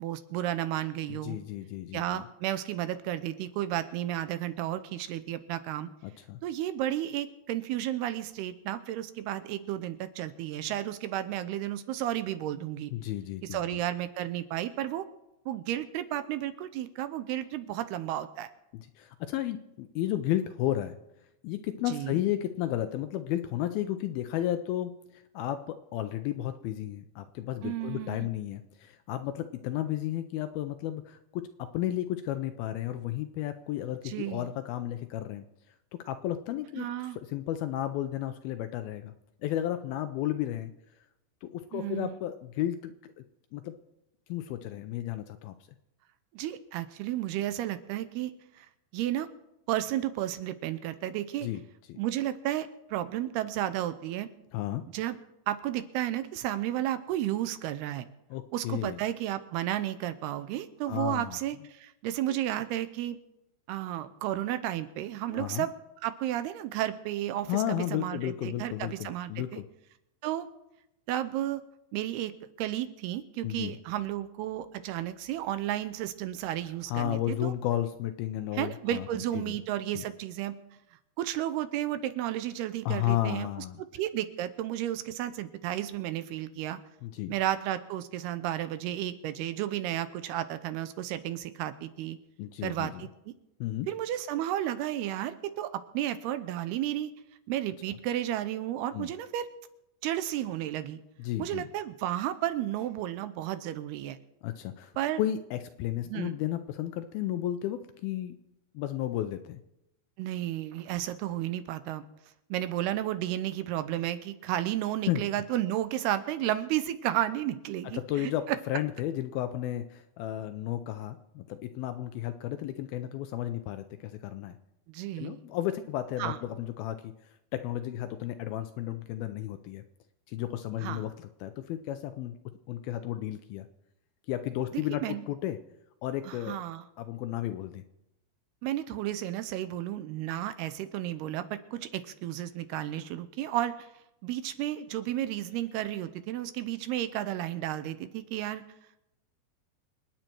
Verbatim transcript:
वो उस बुरा ना मान गई हो, जी, जी, जी, जी, या जी। मैं उसकी मदद कर देती, कोई बात नहीं मैं आधा घंटा और खींच लेती अपना काम। अच्छा। तो ये बड़ी एक कन्फ्यूज़न वाली स्टेट ना फिर उसके बाद एक दो दिन तक चलती है। शायद उसके बाद मैं अगले दिन उसको सॉरी भी बोल दूँगी, जी, जी, कि जी, सॉरी जी। यार मैं कर नहीं पाई, पर वो वो गिल्ट ट्रिप आपने बिल्कुल ठीक कहा, वो गिल्ट ट्रिप बहुत लंबा होता है। जी। अच्छा ये ये जो गिल्ट हो रहा है, ये कितना जी, सही है, कितना गलत है? मतलब गिल्ट होना चाहिए क्योंकि देखा जाए तो आप ऑलरेडी बहुत बिज़ी हैं, आपके पास बिल्कुल भी टाइम हुँ, नहीं है। आप मतलब इतना बिज़ी हैं कि आप मतलब कुछ अपने लिए कुछ कर नहीं पा रहे हैं और वहीं पे आप कोई अगर किसी और जी, का काम लेके कर रहे हैं, तो आपको लगता नहीं कि हाँ, स सिंपल सा ना बोल देना उसके लिए बेटर रहेगा? या फिर अगर आप ना बोल भी रहे हैं, तो उसको फिर आप हुँ। गिल्ट क मतलब क्यों सोच रहे हैं? मैं ये जानना चाहता हूँ आपसे। जी, एक्चुअली मुझे ऐसा लगता है कि ये ना पर्सन टू पर्सन डिपेंड करता है। देखिए, जी, जी। मुझे लगता है प्रॉब्लम तब ज़्यादा होती है, हाँ। जब आपको दिखता है ना कि सामने वाला आपको यूज़ कर रहा है। उसको ओके। पता है कि आप मना नहीं कर पाओगे, तो वो आपसे हाँ। जैसे मुझे याद है कि अ, कोरोना टाइम पे हम लोग हाँ। सब आपको याद है ना घर पे ऑफ़िस हाँ, का भी हाँ, सँभाल बिल्कुल, रहे बिल्कुल, थे, घर बिल्कुल, का भी बिल्कुल, सँभाल रहे थे। बिल्कुल। तो तब मेरी एक कलीग थी क्योंकि जी। हम लोगों को अचानक से ऑनलाइन सिस्टम सारे यूज़ हाँ, करने वो थे, ज़ूम तो कॉल्स, मीटिंग एंड है ऑल। ना? हाँ, बिल्कुल, हाँ। ज़ूम जी, मीट और ये सब जी। चीज़ें अब कुछ लोग होते हैं वो टेक्नोलॉजी जल्दी कर लेते हैं, उसको हाँ। थी दिक्कत तो मुझे उसके साथ सिम्पैथाइज़ भी मैंने फ़ील किया। जी। मैं रात-रात को उसके साथ बारह बजे, एक बजे जो भी नया कुछ आता था मैं उसको सेटिंग सिखाती थी, जी, जी, जी। करवाती थी। हुँ। फिर मुझे समहाउ लगा यार कि तो अपने एफ़र्ट डाल ही नहीं रही, मैं अच्छा। रिपीट करे जा रही हूँ और हुँ। मुझे ना फिर चिढ़-सी होने लगी। जी, मुझे जी। लगता है वहाँ पर नो बोलना बहुत ज़रूरी है। अच्छा, तो पर कोई एक्सप्लेनेशन आप हुँ। देना पसंद करते हैं नो बोलते वक़्त कि बस नो बोल देते हैं? नहीं, ऐसा तो हो ही नहीं पाता। मैंने बोला ना वो डीएनए की प्रॉब्लम है कि खाली नो निकलेगा तो नो के साथ ना एक लंबी सी कहानी अच्छा, निकलेगी। तो ये जो आपके फ्रेंड थे जिनको आपने अ, नो कहा मतलब इतना आप उनकी हेल्प कर रहे थे लेकिन कहीं न कहीं वो समझ नहीं पा रहे थे कैसे करना है। जी, यू नो ऑब्वियस सी बात है हाँ, बहुत लोग आपने जो कहा कि टेक्नोलॉजी के साथ उतने एडवांसमेंट उनके अंदर नहीं होती है। चीज़ों को समझने में हाँ। वक़्त लगता है। तो फिर कैसे आपने उन उनके साथ वो डील किया कि आपकी दोस्ती भी देखिए ना मैं टूट टूटे और एक हाँ, अ, आप उनको ना भी बोल दें? मैंने थोड़े से ना सही बोलूँ ना ऐसे तो नहीं बोला बट कुछ एक्सक्यूज़ेज़ निकालने शुरू किए और बीच में जो भी मैं रीज़निंग कर रही होती थी ना उसके बीच में एक आधा लाइन डाल देती थी कि यार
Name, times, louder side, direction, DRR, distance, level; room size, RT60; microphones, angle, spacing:
voice 1, 0.0-1.4 1.9-5.9 6.4-12.9 13.4-15.1 15.5-18.5 21.9-22.2 27.6-28.3 34.0-34.5 36.8-37.2 41.7-42.2 46.3-48.7 48.9-49.3 49.7-51.5 52.0-54.3 54.9-55.2 55.5-58.1 58.5-63.2 63.7-65.7 66.0-69.6 70.2-70.5 71.1-71.6 71.9-72.3 72.6-77.5 78.5-80.5 81.2-83.5 83.9-86.8 87.3-92.2 92.6-93.3 93.9-97.1 97.5-99.5 100.0-101.0 101.4-104.2 105.0-105.2 106.1-106.3 110.2-112.1 112.5-118.6 124.9-125.4 126.2-126.4 130.8-131.0 134.7-135.2 136.2-136.8 138.6-143.9 144.2-148.6, right 13 dB, 80° right, 12 dB, 2.6 m, -32 dB
voice 2, 1.1-2.2 6.0-6.4 12.9-13.6 18.7-21.0 21.4-31.4 31.7-35.4 36.1-36.9 37.1-39.1 39.4-40.7 41.4-43.2 43.5-43.7 44.3-45.6 51.4-51.6 51.9-52.0 54.5-54.8 58.3-59.0 60.9-61.4 62.3-62.4 65.3-65.7 67.5-69.7 73.4-73.7 76.9-79.1 79.3-79.5 79.9-80.0 82.9-83.8 87.0-87.3 92.4-93.0 93.6-93.9 98.9-99.1 101.2-101.7 104.4-104.9 105.2-108.4 108.7-109.6 115.1-115.2 117.9-124.6 125.2-129.8 130.3-133.7 134.3-135.6 136.0-136.6 137.0-137.8, left 13 dB, 80° left, 9 dB, 2.3 m, -33 dB
27.0 x 9.3 x 4.5 m, 0.88 s
omnidirectional pair, 4.8 m